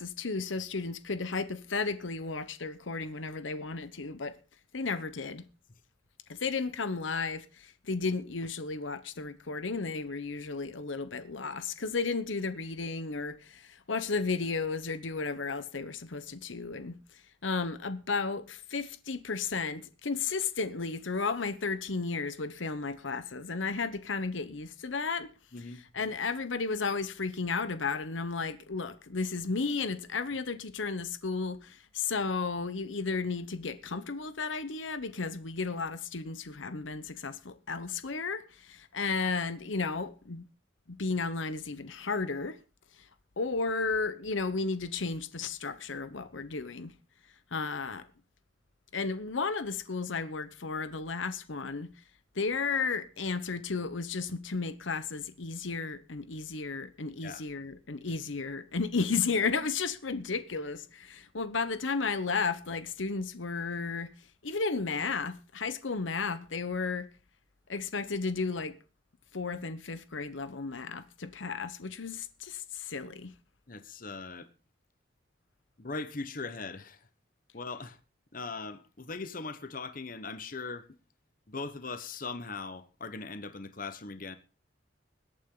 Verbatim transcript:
too, so students could hypothetically watch the recording whenever they wanted to, but they never did. If they didn't come live, they didn't usually watch the recording, and they were usually a little bit lost because they didn't do the reading or watch the videos or do whatever else they were supposed to do. And um, about fifty percent consistently throughout my thirteen years would fail my classes, and I had to kind of get used to that. Mm-hmm. And everybody was always freaking out about it, and I'm like, look, this is me and it's every other teacher in the school, so you either need to get comfortable with that idea, because we get a lot of students who haven't been successful elsewhere, and you know, being online is even harder, or you know, we need to change the structure of what we're doing. Uh, and one of the schools I worked for, the last one, their answer to it was just to make classes easier and easier and easier yeah. and easier and easier. And it was just ridiculous. Well, by the time I left, like students were, even in math, high school math, they were expected to do like fourth and fifth grade level math to pass, which was just silly. That's uh, bright future ahead. Well, uh, well, thank you so much for talking, and I'm sure both of us somehow are going to end up in the classroom again.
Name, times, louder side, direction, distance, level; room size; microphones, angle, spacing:
voice 1, 0.0-4.4 4.7-5.5 6.3-17.0 17.4-25.3 25.9-40.5 40.9-42.6 43.4-46.9 47.5-48.1 48.9-51.9 52.3-64.1 64.4-67.1 67.7-68.8 69.3-73.3, left 4 dB, 90° left, 1.0 m, -33 dB
voice 2, 73.7-74.5 75.8-77.1 77.5-78.0 78.3-80.9 81.5-84.4, left 3 dB, 45° left, 1.1 m, -40 dB
21.0 x 8.8 x 3.9 m
head